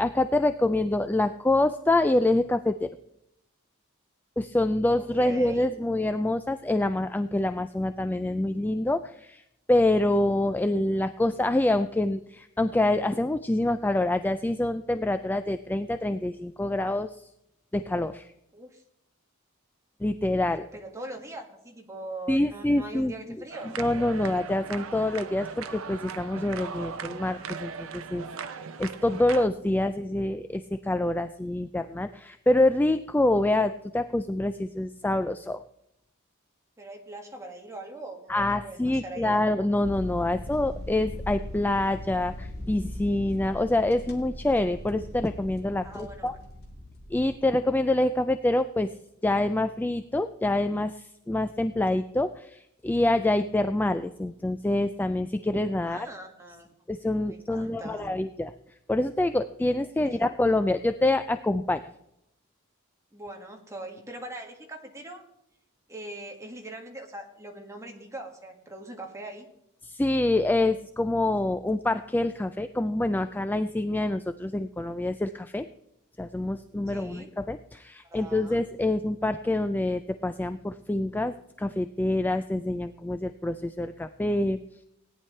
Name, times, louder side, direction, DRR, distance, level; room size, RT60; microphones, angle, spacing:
voice 1, 0.0-2.9 4.4-9.4 9.7-17.2 17.7-18.3 20.0-20.7 22.3-23.1 23.8-28.2 28.8-35.6 38.3-46.3 47.1-48.9 49.2-56.1 56.9-58.5 58.9-61.8 69.8-75.7 76.2-84.6, left 1 dB, 10° left, 10 dB, 0.3 m, -26 dB
voice 2, 5.0-5.7 18.5-18.8 20.4-23.8 29.7-29.8 36.8-39.4 45.8-46.4 55.9-56.7 57.3-58.1 60.0-60.2 63.1-65.2 65.9-69.5 76.9-77.3 78.0-78.6, right 2 dB, 15° right, 2 dB, 1.8 m, -41 dB
sound 1, 23.5-29.5, right 5 dB, 65° right, 0.7 m, -38 dB
sound 2, 39.8-47.4, left 1 dB, 50° left, 2.0 m, -40 dB
17.5 x 10.0 x 3.2 m, 0.80 s
head